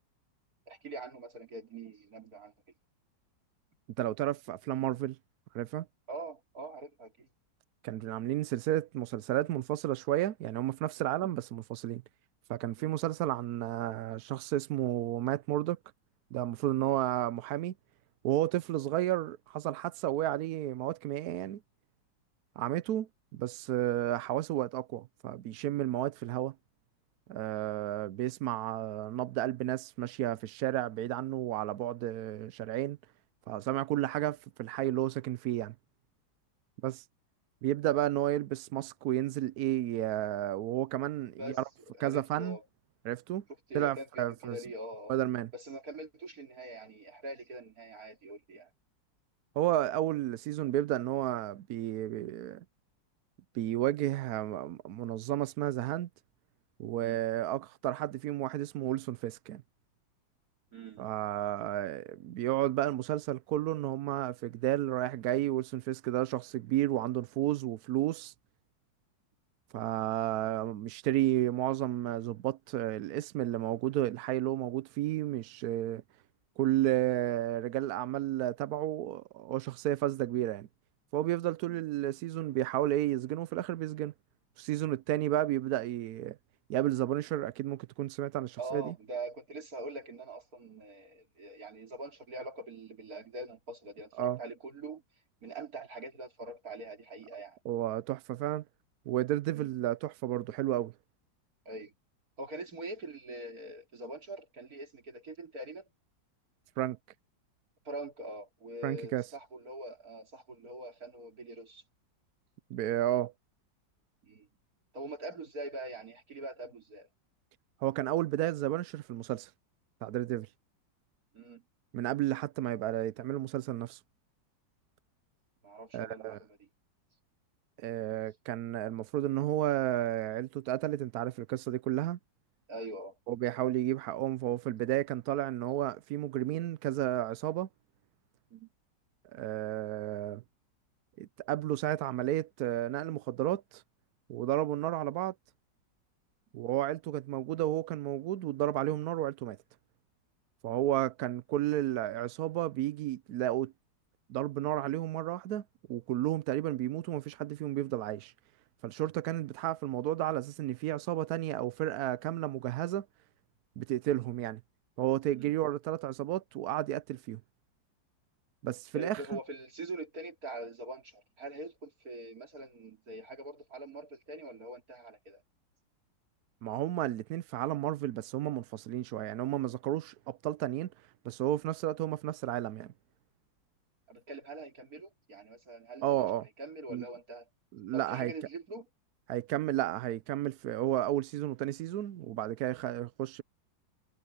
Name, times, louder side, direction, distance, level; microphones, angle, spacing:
voice 1, 0.7-2.5 6.1-7.3 12.8-13.0 16.8-16.9 41.4-41.6 41.9-42.6 43.7-45.2 45.5-48.7 57.0-57.2 60.7-61.1 88.6-95.0 95.4-97.6 99.5-99.7 101.7-101.9 102.4-105.9 107.9-111.8 114.2-114.5 114.9-117.1 121.3-121.6 125.6-126.7 132.7-133.2 138.5-138.7 165.3-165.5 168.9-175.4 184.1-186.3 186.6-187.5 187.9-188.9, right 2 dB, 50° right, 3.7 m, -43 dB
voice 2, 4.0-5.2 5.5-5.9 7.8-12.0 12.5-15.8 16.3-17.7 18.2-21.6 22.6-26.5 27.3-33.0 33.5-35.7 36.8-37.0 37.6-41.5 42.0-42.6 43.0-43.4 43.7-44.6 45.1-45.5 49.6-52.6 53.5-56.1 56.8-59.6 61.0-68.3 69.7-76.0 76.6-80.7 81.1-84.1 84.6-86.4 86.7-88.9 94.2-94.4 97.7-98.6 99.1-100.9 106.8-107.0 108.8-109.3 112.7-113.3 117.8-119.5 120.0-120.5 121.9-124.0 125.9-126.4 127.8-132.2 133.3-137.7 139.3-140.4 141.2-143.8 144.3-145.3 146.5-149.6 150.6-153.7 154.3-155.6 155.9-158.3 158.8-163.1 163.8-164.6 165.0-167.4 168.6-169.2 176.6-180.9 181.2-182.9 186.0-186.4 186.9-187.0 187.7-188.3 189.3-193.4, right 14 dB, 70° right, 0.9 m, -32 dB
omnidirectional pair, 2.1 m